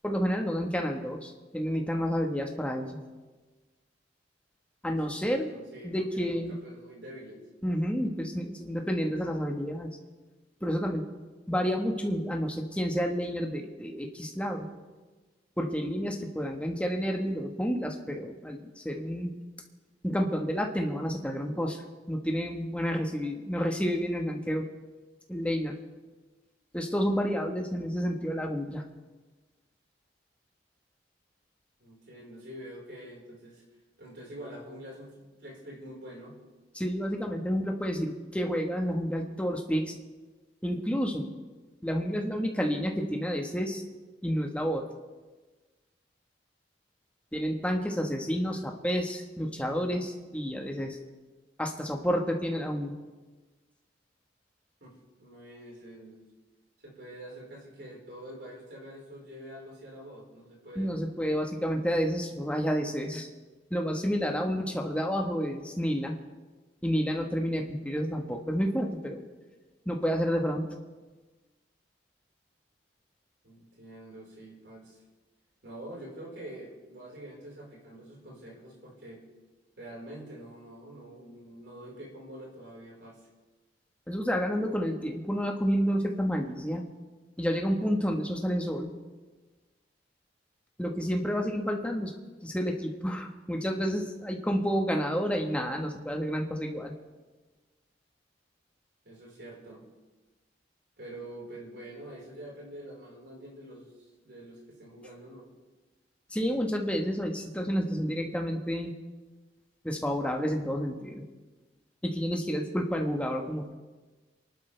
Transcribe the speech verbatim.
Por lo general no dan Canal dos, que necesitan más habilidades para eso. A no ser Sí, de que, son campeones muy débiles. ujú, pues, son dependientes de las habilidades. Pero eso también varía mucho a no ser quién sea el laner de, de X lado. Porque hay líneas que podrán gankear en early los junglas, pero al ser un, un campeón de late no van a sacar gran cosa. No tiene buena recibir, no recibe bien el ganquero, el laner. Entonces todos son variables en ese sentido de la jungla. Entiendo, sí, veo que entonces, pero entonces igual la jungla es un flex pick muy bueno. Sí, básicamente la jungla puede decir que juega en la jungla de todos los picks. Incluso la jungla es la única línea que tiene A D Cs y no es la bot. Tienen tanques, asesinos, A Ps, luchadores y A D Cs. Hasta soporte tiene la jungla. No es, eh, se puede hacer casi que todo el varios Terra, eso lleve algo así a la bot, no se No puede. se puede, básicamente A D Cs, no hay A D Cs. Lo más similar a un luchador de abajo es Nila. Y Nila no termina de cumplir eso tampoco. Es muy fuerte, pero no puede hacer de pronto. Entiendo, sí, parce. No, yo creo que voy a seguir entonces aplicando sus consejos porque realmente no, no, no, no doy pie con bola todavía, parce. Eso se va ganando con el tiempo, uno va cogiendo cierta malicia. Y ya llega un punto donde eso sale solo. Lo que siempre va a seguir faltando es, es el equipo. Muchas veces hay compo ganadora y nada, no se puede hacer gran cosa igual. Eso es cierto. Pero pues bueno, eso ya depende de las manos más bien de los, de los que estén jugando, ¿no? Sí, muchas veces hay situaciones que son directamente desfavorables en todo sentido. Y que ya ni siquiera es culpa del jugador como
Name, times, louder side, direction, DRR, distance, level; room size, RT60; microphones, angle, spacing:
voice 1, 0.0-3.0 4.8-5.5 5.8-6.5 7.6-9.9 10.6-11.0 11.5-14.6 15.6-19.4 20.0-21.8 22.1-24.7 25.3-25.8 26.7-28.8 36.7-39.9 40.6-41.3 41.8-43.8 44.2-44.9 47.3-51.0 51.6-52.9 60.7-63.3 63.7-66.1 66.8-69.2 69.8-70.7 84.1-86.8 87.4-88.9 90.8-92.1 92.4-96.9 106.3-108.9 109.8-111.2 112.0-113.7, equal, 5° left, 2 dB, 1.5 m, -30 dB
voice 2, 4.8-7.5 31.8-33.6 34.0-36.3 54.8-56.2 56.8-60.9 73.4-75.0 75.6-79.2 79.8-83.3 99.0-99.9 101.0-105.5, right 1 dB, 65° right, -3 dB, 4.9 m, -46 dB
28.5 x 11.5 x 3.5 m, 1.3 s
head